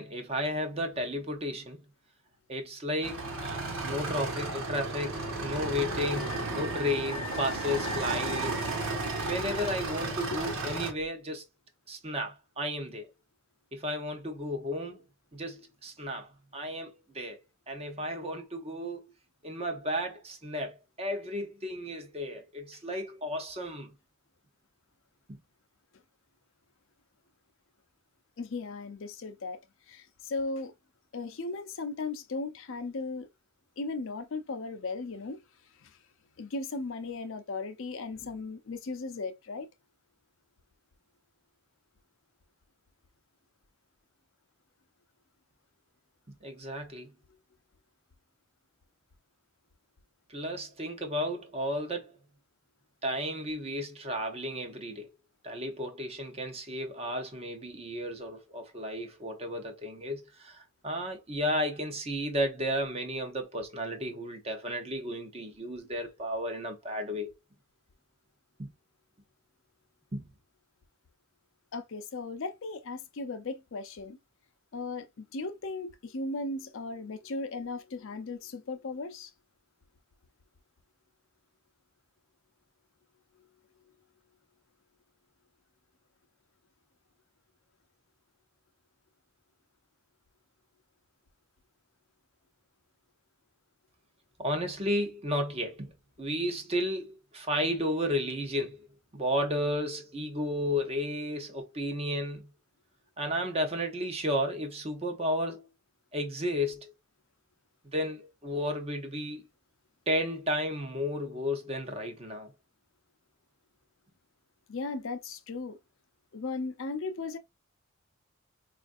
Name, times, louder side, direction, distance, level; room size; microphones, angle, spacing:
voice 1, 0.0-1.8 2.5-8.6 9.2-11.4 11.9-13.1 13.7-15.0 15.3-17.4 17.7-19.0 19.4-23.9 25.3-25.4 46.4-47.1 50.3-52.1 53.0-55.1 55.4-67.3 68.6-68.7 70.1-70.3 94.4-95.9 96.2-98.8 99.1-102.5 103.2-105.7 106.1-106.9 107.9-109.4 110.1-112.5, equal, 25° right, 0.7 m, -33 dB
sound 1, 3.0-10.9, right 2 dB, 65° right, 1.1 m, -33 dB
voice 2, 28.4-29.6 29.9-30.7 31.1-33.3 33.8-35.4 35.8-35.9 36.4-39.7 71.7-74.2 74.7-75.1 75.3-79.3 114.7-115.8 116.3-117.4, left 3 dB, 60° left, 0.5 m, -36 dB
4.3 x 2.4 x 2.4 m
head